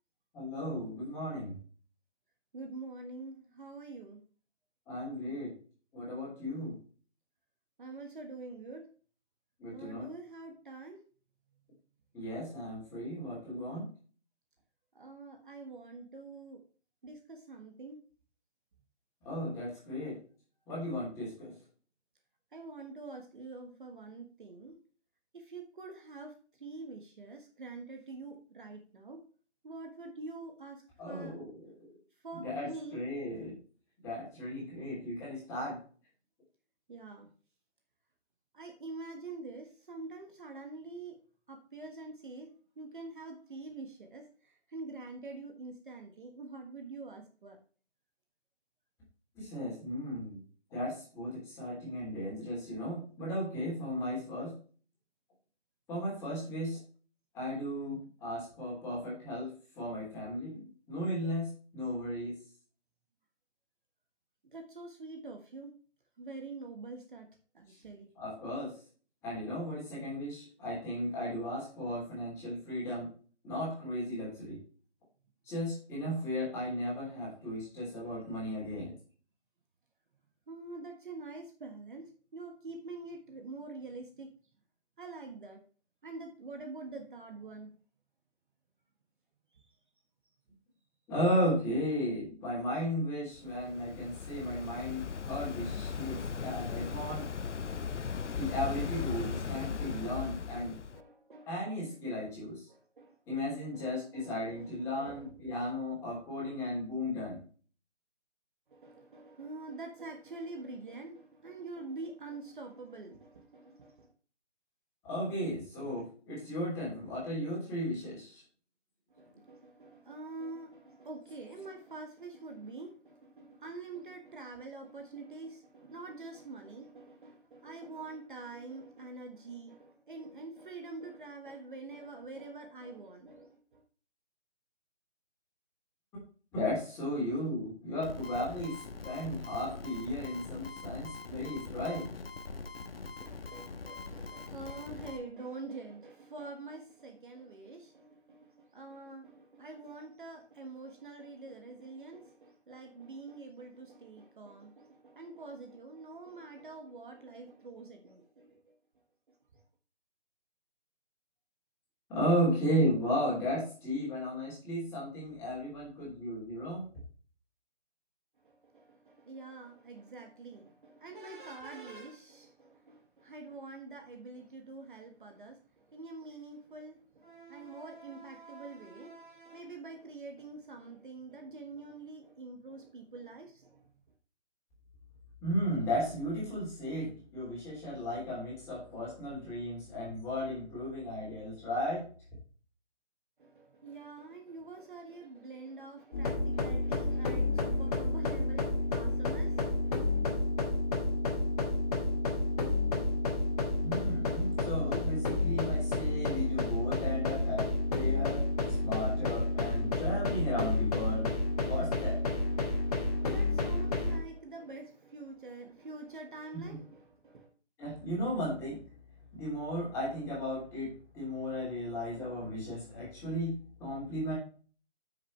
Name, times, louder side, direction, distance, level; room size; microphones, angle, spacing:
voice 1, 0.3-1.5 4.9-5.5 5.9-6.8 9.6-10.0 12.1-13.9 19.2-20.2 20.7-21.5 31.0-31.7 32.3-33.6 34.0-35.8 49.3-50.4 50.7-54.5 55.9-56.8 57.3-59.5 59.8-60.6 60.9-62.4 67.7-67.8 68.1-68.7 69.2-73.1 73.4-74.6 75.5-78.9 91.1-97.2 98.4-100.8 101.5-102.6 103.3-107.4 115.0-118.4 136.5-138.7 139.0-142.1 162.1-166.9 185.4-192.1 203.8-211.3 211.6-212.2 216.5-216.8 217.8-218.8 219.3-224.3, equal, 10° left, 3.1 m, -35 dB
voice 2, 2.5-4.2 7.8-8.8 9.7-11.0 14.9-16.6 17.0-18.0 22.5-24.8 25.3-26.3 26.6-29.2 29.6-31.4 32.2-33.0 36.9-37.3 38.5-41.1 41.5-42.5 42.8-47.6 64.5-65.7 66.2-67.3 67.5-68.1 80.5-84.3 85.0-85.6 86.0-87.7 89.5-89.6 100.9-101.5 102.7-103.4 103.7-105.6 108.7-114.1 119.1-133.8 143.2-158.6 168.4-183.8 193.4-200.2 212.3-217.5, right 3 dB, 45° right, 1.5 m, -46 dB
Waves surf, 93.3-101.0, left 6 dB, 85° left, 0.8 m, -37 dB
sound 1, 138.0-145.2, left 4 dB, 55° left, 1.3 m, -43 dB
sound 2, 196.1-214.2, left 2 dB, 35° left, 1.9 m, -30 dB
9.7 x 6.4 x 3.2 m
figure-of-eight pair, 165°, 34 cm